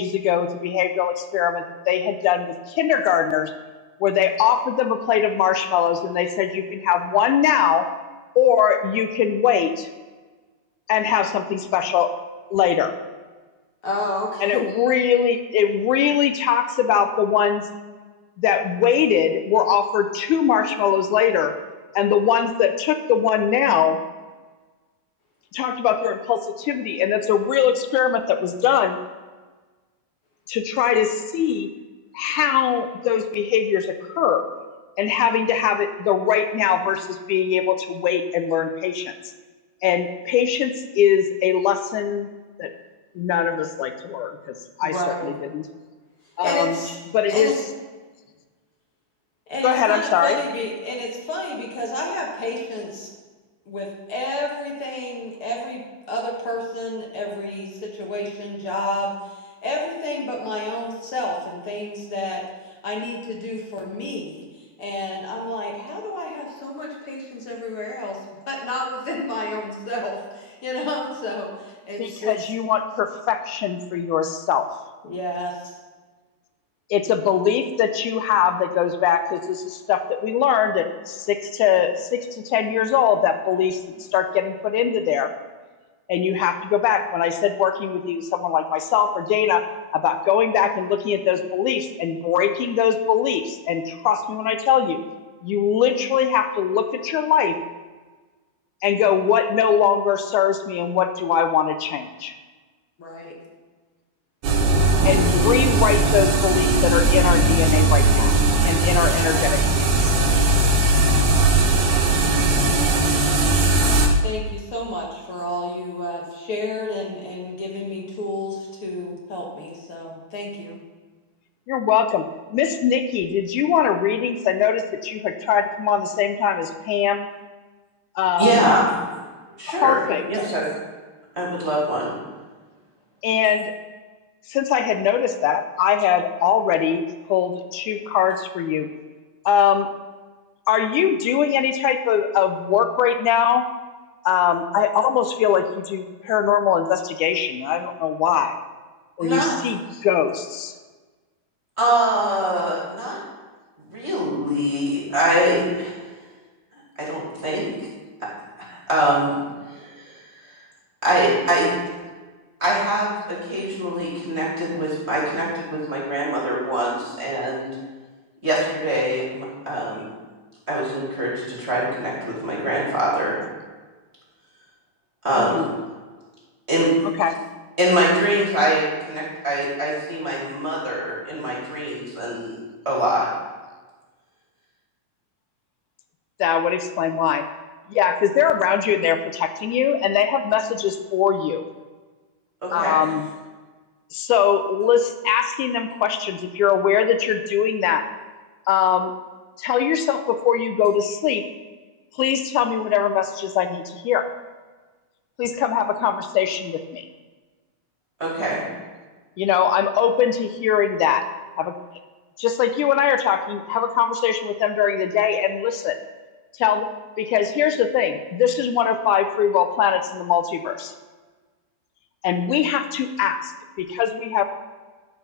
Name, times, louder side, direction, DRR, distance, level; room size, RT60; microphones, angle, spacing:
voice 1, 0.0-3.5 4.0-7.9 8.4-9.9 10.9-12.1 12.5-12.9 14.4-17.6 18.4-21.5 22.0-24.0 25.5-29.0 30.5-31.7 32.1-34.4 35.0-39.1 39.8-42.3 42.6-42.7 43.2-45.6 46.4-46.8 47.1-47.7 49.6-50.4 72.0-74.7 76.9-85.3 86.1-89.7 89.9-95.0 95.4-97.6 98.8-102.3 105.0-108.3 108.6-110.1 121.7-122.3 122.5-127.3 128.2-128.8 129.7-130.3 133.2-133.7 134.5-138.9 139.5-139.9 140.7-143.6 144.3-148.6 149.2-150.7 175.3-175.7 177.0-177.3 186.4-187.5 187.9-191.7 192.7-193.3 194.1-198.1 198.7-199.1 199.6-201.4 202.2-204.3 205.4-207.0 209.4-211.3 211.6-211.8 212.4-216.0 216.6-216.9 217.2-220.9 222.2-223.5 223.8-224.4, left 9 dB, 85° left, 9 dB, 2.1 m, -21 dB
voice 2, 13.8-14.6 44.8-45.3 46.4-47.0 47.3-47.6 49.5-53.1 53.7-64.4 64.8-72.3 75.0-75.7 103.0-103.3 114.2-120.8, left 1 dB, 50° left, -1 dB, 2.1 m, -29 dB
sound 1, 104.4-114.1, right 2 dB, 80° right, 2.9 m, -18 dB
voice 3, 128.4-128.9 129.6-129.9 130.2-130.7 131.4-132.1 149.2-149.5 151.8-153.2 153.9-156.0 157.0-157.7 158.7-159.3 159.7-160.0 161.0-161.7 162.6-167.7 168.4-170.0 170.7-173.3 175.2-175.7 176.7-176.9 177.8-182.6 182.9-183.3 192.6-193.0 208.2-208.6, right 1 dB, 25° right, -4 dB, 2.3 m, -23 dB
12.5 x 5.6 x 5.8 m, 1.3 s
omnidirectional pair, 3.5 m